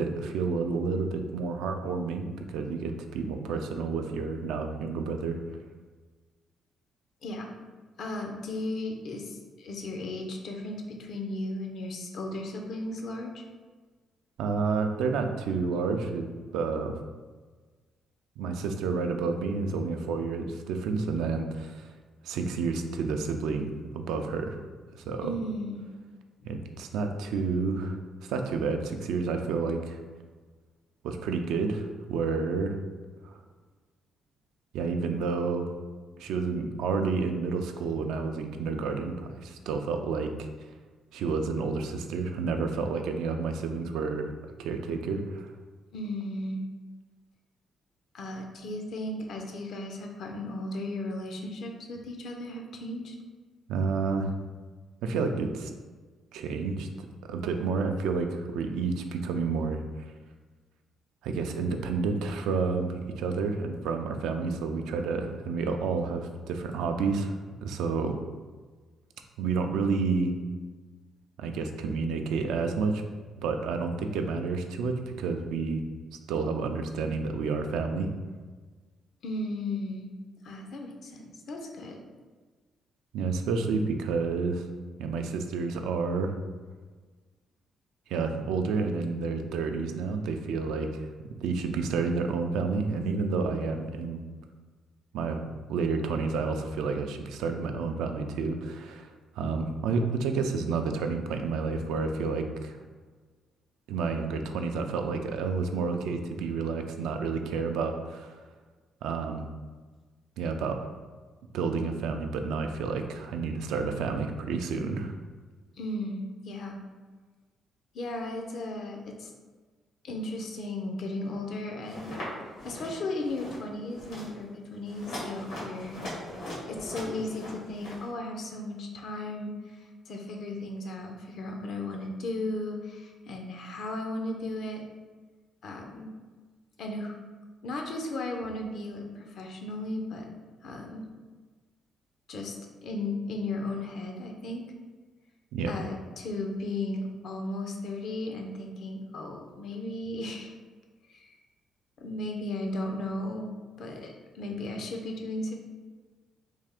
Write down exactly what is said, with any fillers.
feel a little bit more heartwarming because you get to be more personal with your now younger brother. Yeah. Uh, do you, is is your age difference between you and your s- older siblings large? Uh, they're not too large. Uh, my sister right above me is only a four years difference, and then six years to the sibling above her. So it's not too it's not too bad. Six years I feel like was pretty good. Where yeah, even though she was in- already in middle school when I was in kindergarten, I still felt like she was an older sister. I never felt like any of my siblings were a caretaker. Mm. Uh, do you think as you guys have gotten older, your relationships with each other have changed? Uh, I feel like it's changed a bit more. I feel like we're each becoming more, I guess, independent from each other and from our family. So we try to, and we all have different hobbies. So we don't really, I guess, communicate as much. But I don't think it matters too much because we still have understanding that we are family. Mm. Uh, that makes sense. That's good. Yeah, especially because yeah, my sisters are yeah older and in their thirties now. They feel like they should be starting their own family, and even though I am in my later twenties, I also feel like I should be starting my own family too. Um, I- which I guess is another turning point in my life where I feel like in my younger twenties, I felt like I was more okay to be relaxed, and not really care about um, yeah about building a family. But now I feel like I need to start a family pretty soon. Mm. Yeah. Yeah, it's a it's interesting getting older and especially in your twenties and early twenties, you know, where it's so easy to think, oh, I have so much time to figure things out, figure out what I want to do and how I want to do it. Um, and who, not just who I want to be like professionally, but um, just in in your own head, I think. Yeah. Uh, to being almost thirty and thinking, oh, maybe maybe I don't know, but maybe I should be doing some.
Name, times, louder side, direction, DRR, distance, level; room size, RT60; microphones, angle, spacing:
voice 1, 0.0-5.6 14.4-16.2 16.5-17.0 18.4-21.9 22.2-24.6 24.9-25.3 26.4-30.0 31.0-32.8 33.2-33.4 34.7-35.7 36.2-40.5 41.1-44.3 44.6-45.5 53.7-54.3 55.0-55.7 56.3-56.9 57.3-60.1 61.2-68.1 69.4-70.3 71.4-73.0 73.4-75.8 76.3-78.1 83.1-84.6 85.0-86.3 88.1-91.1 91.4-94.2 95.1-102.8 103.9-108.4 109.0-109.5 110.4-110.8 111.5-115.1 145.5-145.7, right 4 dB, 90° right, 5 dB, 0.3 m, -30 dB
voice 2, 8.0-13.4 25.2-25.8 26.4-26.5 45.9-46.6 48.1-53.1 79.2-80.1 80.4-82.0 115.8-116.8 117.9-119.3 120.0-122.1 122.6-126.0 126.7-134.8 135.6-136.1 136.8-137.2 137.6-140.3 140.6-141.0 142.3-142.5 142.8-144.6 145.7-150.5 151.1-151.4 152.0-155.5, left 1 dB, 65° left, 3 dB, 0.5 m, -35 dB
sound 1, 121.9-122.3 122.6-122.9 123.2-123.6 123.9-124.3 124.9-128.0, left 1 dB, 85° left, 1.5 m, -40 dB
3.4 x 2.4 x 3.5 m, 1.4 s
cardioid pair, 90°, 0 cm